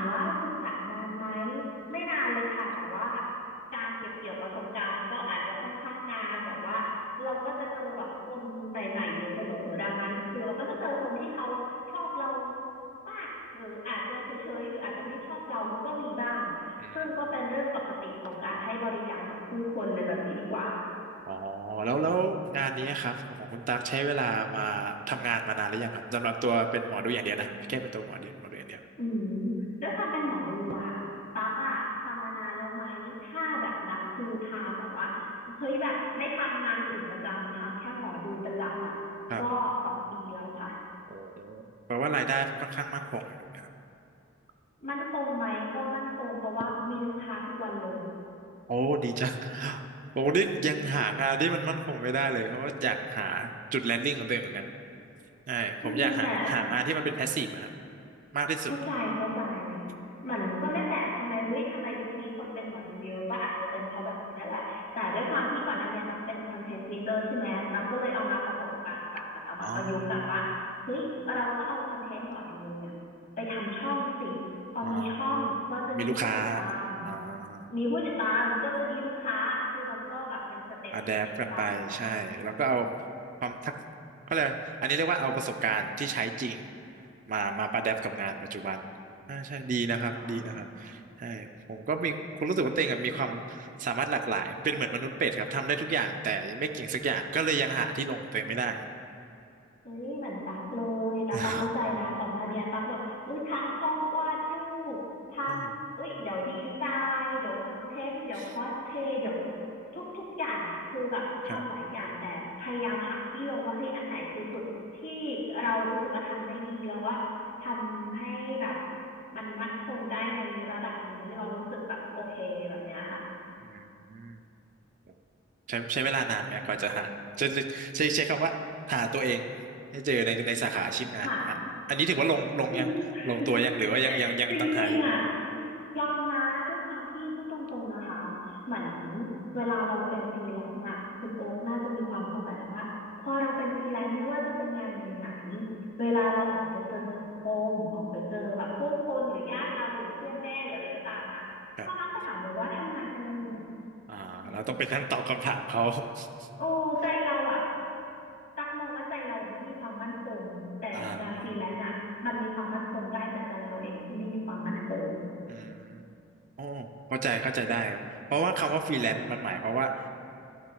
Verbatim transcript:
ว่าจากนั้นไหมไม่นานเลยค่ะแต่ว่าการเก็บเกี่ยวประสบการณ์ก็อาจจะค่อนข้างนานแต่ว่าเราก็จะเจอแบบคนใหม่ๆอยู่เสมอดังนั้นคือเราก็จะเจอคนที่เขาชอบเรามากหรืออาจจะเฉยๆหรืออาจจะไม่ชอบเราก็มีบ้างซึ่งก็เป็นเรื่องปกติของการให้บริการกับผู้คนเลยแบบนี้ดีกว่าอ๋อแล้วแล้วงานนี้ครับของคุณตั๊กใช้เวลามาทำงานมานานหรือยังครับสำหรับตัวเป็นหมอดูอย่างเดียวนะแค่เป็นตัวหมอดูหมอดูอย่างเดียวอืมแล้วถ้าเป็นหมอดูอะตั๊กอะทำมานานแล้วไหมถ้าแบบนับคือทำแบบว่าเฮ้ยแบบไม่ทำงานอื่นประจำทำแค่หมอดูประจำอะก็สองปีแล้วค่ะแปลว่ารายได้ค่อนข้างมั่นคงมั่นคงไหมก็มั่นคงเพราะว่ามีลูกค้าทุกวันเลยโอ้ดีจังโอ้นี่ยังหางานที่มันมั่นคงไม่ได้เลยเพราะว่าอยากหาจุดแลนดิ้งของตัวเองเหมือนกันใช่ผมอยากหาหางานที่มันเป็นแพสซีฟมากที่สุดเข้าใจเข้าใจเหมือนก็ไม่แปลกทำไมเฮ้ยทำไมมีคนเป็นหมอดูเยอะก็อาจจะเป็นเพราะแบบนี้แหละแต่ด้วยความที่ก่อนหน้านี้มันเป็นคอนเทนต์ครีเอเตอร์ใช่ไหมเราก็เลยเอามาผสมกันกับเอามาประยุกต์กันว่าเฮ้ยเราก็เอาคอนเทนต์ของเราเนี่ยไปทำช่องสิพอมีช่องก็จะมีลูกค้ามีผู้ติดตามก็จะมีลูกค้าคือมันก็แบบเป็นสเต็ปอะแดปกันไปใช่แล้วก็เอาความทักก็เลยอันนี้เรียกว่าเอาประสบการณ์ที่ใช้จริงมามาประดับกับงานปัจจุบันใช่ดีนะครับดีนะครับใช่ผมก็มีคุณรู้สึกว่าตัวเองมีความสามารถหลากหลายเป็นเหมือนมนุษย์เป็ดครับทำได้ทุกอย่างแต่ไม่เก่งสักอย่างก็เลยยังหาที่ลงตัวเองไม่ได้นี่เหมือนตั๊กเลยแต่ตั๊กเข้าใจนะก่อนหน้านี้ตั๊กแบบอุ้ยทำช่องวาดรูปทำอุ้ยเดี๋ยวดีไซน์เดี๋ยวเทปเดี๋ยวคอสเพย์เดี๋ยวทุกทุกอย่างคือแบบทำหลายอย่างแต่พยายามหาที่ลงว่าที่อันไหนคือจุดที่เรารู้สึกว่าทำได้ดีแล้วว่าทำให้แบบมันมั่นคงได้ในระดับที่เรารู้สึกแบบโอเคแบบนี้ค่ะใช้ใช้เวลานานไหมกว่าจะหาจะใช้ใช้คำว่าหาตัวเองให้เจอในในสาขาอาชีพงานอันนี้ถือว่าลงลงยังลงตัวยังหรือว่ายังยังยังตั้งใจยอมนะด้วยความที่พูดตรงๆนะคะเหมือนเวลาเราเป็นฟรีแลนซ์อะคุณโอ๊คน่าจะมีความเข้าใจว่าพอเราเป็นฟรีแลนซ์ไม่ว่าจะเป็นงานไหนเวลาเราออกไปเจอสังคมออกไปเจอแบบผู้คนหรือญาติเราหรือเพื่อนแม่หรืออะไรก็ตามนะเขามักจะถามเราว่าทำงานอะไรอ่าเราต้องไปนั่งตอบคำถามเขาโอ้ใจเราอะตั้งมองว่าใจเรามีความมั่นคงแต่งานฟรีแลนซ์อะมันมีความมั่นคงได้แต่ใจเราเองไม่มีความมั่นคงโอ้เข้าใจเข้าใจได้เพราะว่าคำว่าฟรีแลนซ์มันหมายความว่า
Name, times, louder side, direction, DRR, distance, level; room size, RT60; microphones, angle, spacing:
voice 1, 0.0-3.2 3.7-12.5 13.1-20.8 29.0-29.5 29.8-31.0 31.3-38.9 39.4-40.8 44.8-48.1 55.8-56.5 58.6-59.8 60.2-70.5 70.9-72.9 73.4-74.4 74.7-76.3 76.6-77.0 77.7-80.9 81.5-81.8 90.1-90.6 99.8-105.0 105.3-109.4 109.9-114.6 115.0-117.3 117.6-118.8 119.3-123.2 131.2-131.6 132.7-132.9 133.1-133.5 134.0-134.2 134.5-135.2 135.9-138.3 138.7-139.3 139.5-142.9 143.2-145.6 146.0-151.4 151.9-153.6 154.4-154.6 156.6-157.6 158.6-162.0 162.2-165.2, left 1 dB, 45° left, -4 dB, 2.4 m, -33 dB
voice 2, 21.3-28.8 39.3-39.4 41.1-41.6 41.9-43.7 48.7-49.8 50.2-54.7 55.5-57.7 58.3-58.7 69.6-70.1 74.8-75.3 76.0-76.6 77.0-77.7 80.9-82.9 83.4-83.7 84.3-86.7 87.3-88.9 89.3-98.8 101.3-101.7 105.5-105.7 111.5-111.6 123.6-124.4 125.7-128.5 128.9-129.5 129.9-131.5 131.9-132.9 133.2-135.0 151.8-151.9 154.1-156.5 160.9-161.5 165.5-166.0 166.6-170.1, right 4 dB, 45° right, 7 dB, 0.4 m, -30 dB
12.0 x 11.5 x 2.3 m, 2.6 s
head